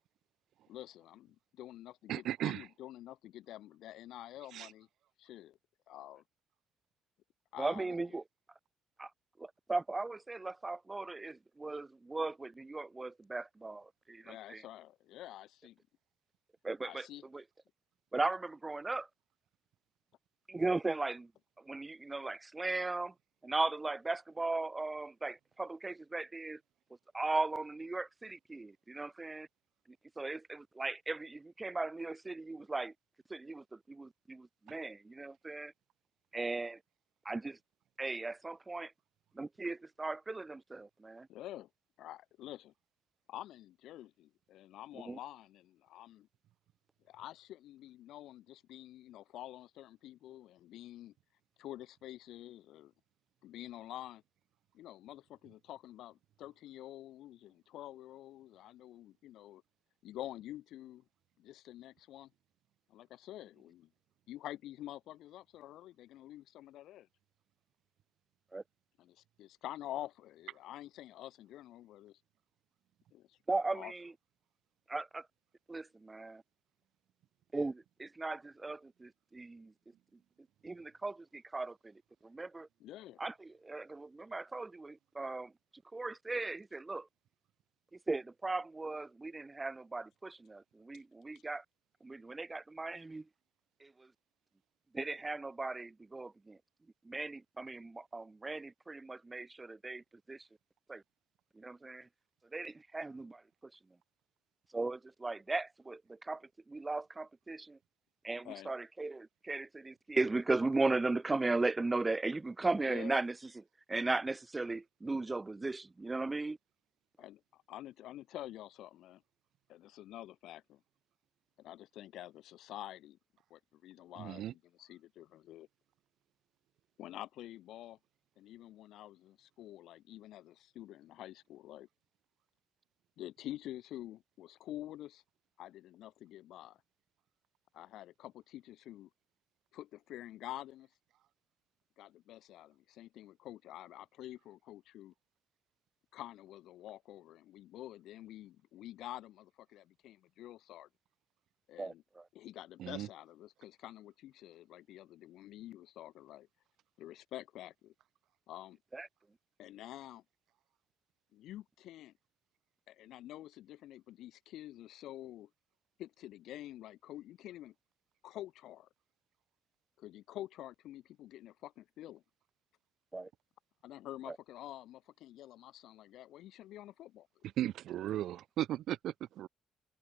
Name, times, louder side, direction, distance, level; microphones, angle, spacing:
voice 1, 0.7-4.9 5.2-5.6 5.9-6.2 7.5-7.9 14.2-15.8 16.8-17.3 41.3-41.7 42.0-42.7 43.3-46.3 47.1-51.1 51.6-52.9 53.4-54.2 54.7-59.6 60.0-61.0 61.4-62.3 62.9-63.9 64.3-67.1 69.0-72.2 73.1-73.4 73.7-73.9 82.8-83.2 108.4-108.8 112.9-113.3 117.2-119.2 119.7-120.8 121.6-123.2 123.5-124.5 124.8-125.7 127.0-128.0 128.4-131.9 133.2-135.2 135.6-136.8 137.7-139.1 139.7-140.9 142.0-145.1 146.1-150.9 151.7-152.0 152.3-156.5 157.0-157.9 158.5-158.8 159.6-160.2 161.3-162.1 162.9-165.5 166.0-167.7 168.2-168.9 170.0-172.2 173.8-177.3, left 14 dB, 85° left, 5.7 m, -48 dB
voice 2, 2.1-2.7 4.5-4.7 34.7-34.8 124.2-124.5 152.8-153.1 177.6-179.5, right 12 dB, 80° right, 4.1 m, -36 dB
voice 3, 7.6-8.2 9.0-9.1 9.4-14.6 16.6-17.1 17.3-17.4 18.1-19.1 20.5-21.3 21.7-23.1 23.4-26.6 27.1-29.5 30.2-32.9 33.3-35.7 36.3-36.8 37.3-37.6 38.0-38.9 39.4-41.3 45.1-45.2 68.5-68.6 73.5-74.1 74.9-75.2 75.7-76.4 77.5-79.7 80.6-81.7 82.2-82.7 83.2-85.5 85.9-87.0 88.1-91.6 92.0-93.2 94.9-96.6 97.1-100.0 100.3-100.4 100.9-101.0 101.6-102.0 102.5-103.4 104.7-106.0 106.3-106.4 106.7-107.8 108.2-113.3 113.9-116.6 151.8-152.2 158.9-159.1 173.1-173.3, right 3 dB, 20° right, 1.9 m, -37 dB
cardioid pair, 90°, 0 cm